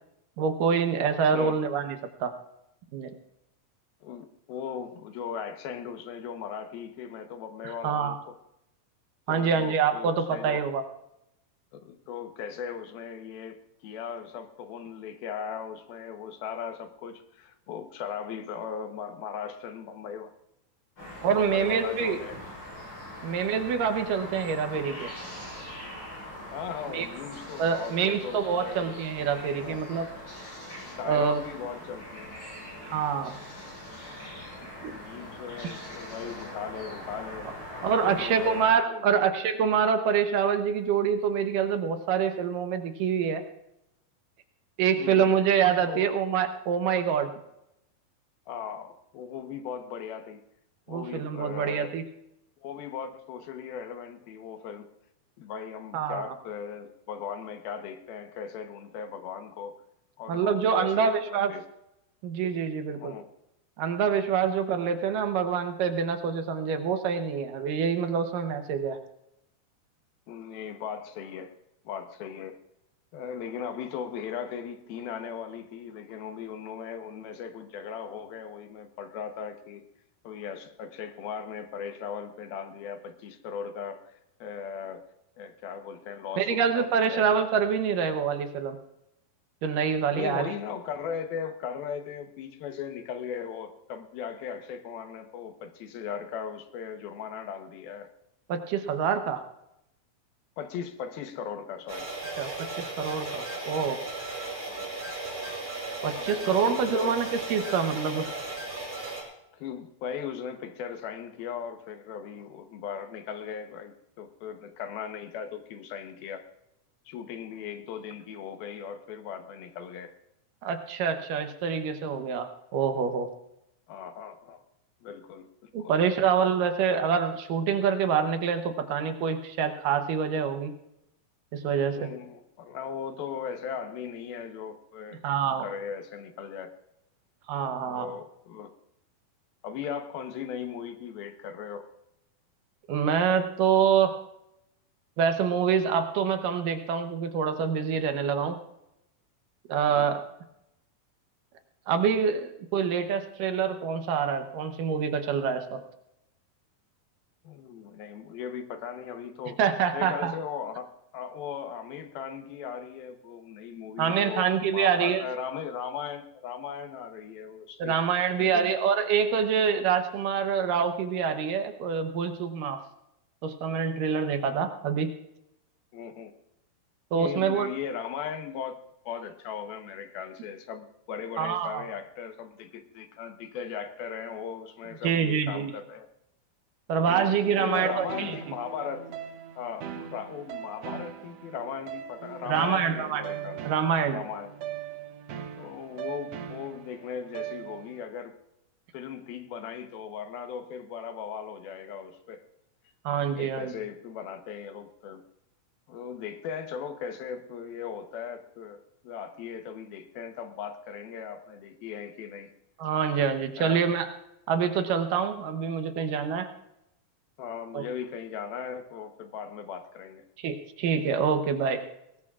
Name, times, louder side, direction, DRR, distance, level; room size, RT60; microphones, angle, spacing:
voice 1, 0.4-2.3 2.9-3.1 7.6-8.1 9.3-10.8 21.2-22.2 23.2-25.1 26.9-27.1 27.6-30.1 31.0-31.4 32.8-33.4 34.8-34.9 37.8-43.4 44.8-47.3 50.9-52.0 55.9-56.3 60.3-61.5 62.2-63.1 63.8-69.0 86.4-88.8 89.6-90.5 98.5-99.4 102.4-104.0 106.0-108.3 120.6-123.3 125.7-130.7 131.5-132.1 135.2-135.7 137.5-138.1 142.9-144.2 145.2-148.6 149.7-150.2 151.9-155.8 159.6-160.3 164.0-165.2 167.8-172.8 173.4-175.1 177.1-177.7 181.4-181.8 185.0-185.7 186.9-188.3 192.5-193.2 193.7-194.2 203.1-203.7 212.8-214.1 214.5-216.5 217.7-217.8 220.4-221.8, right 7 dB, 70° right, 7 dB, 2.4 m, -26 dB
voice 2, 4.0-8.4 9.3-10.6 11.7-20.3 21.3-22.4 26.5-29.0 29.6-29.8 30.6-32.3 34.6-39.3 44.9-45.4 45.8-46.1 48.5-50.4 50.9-51.9 52.6-54.9 55.4-59.8 60.2-61.6 62.9-63.2 70.3-71.5 71.8-72.6 73.1-79.8 80.2-85.0 85.4-87.3 90.1-98.1 100.6-102.1 104.7-104.9 106.1-107.1 109.5-116.5 117.1-120.1 123.9-124.6 125.0-126.0 132.0-136.7 137.8-138.7 139.6-141.9 149.9-150.2 157.4-159.6 159.9-160.9 161.1-168.0 168.4-168.7 175.9-176.3 177.1-178.8 179.1-186.1 187.1-189.2 189.6-193.6 194.1-194.6 195.6-198.4 198.9-202.4 203.3-205.2 205.9-212.5 213.6-213.8 217.4-220.2, left 7 dB, 85° left, 7 dB, 3.0 m, -38 dB
sound 1, 21.0-38.7, left 1 dB, 35° left, 9.0 m, -42 dB
sound 2, 101.9-109.2, right 2 dB, 15° right, 5.5 m, -36 dB
sound 3, 187.1-198.0, right 9 dB, 90° right, 1.4 m, -40 dB
22.5 x 19.0 x 2.4 m, 0.83 s
omnidirectional pair, 4.2 m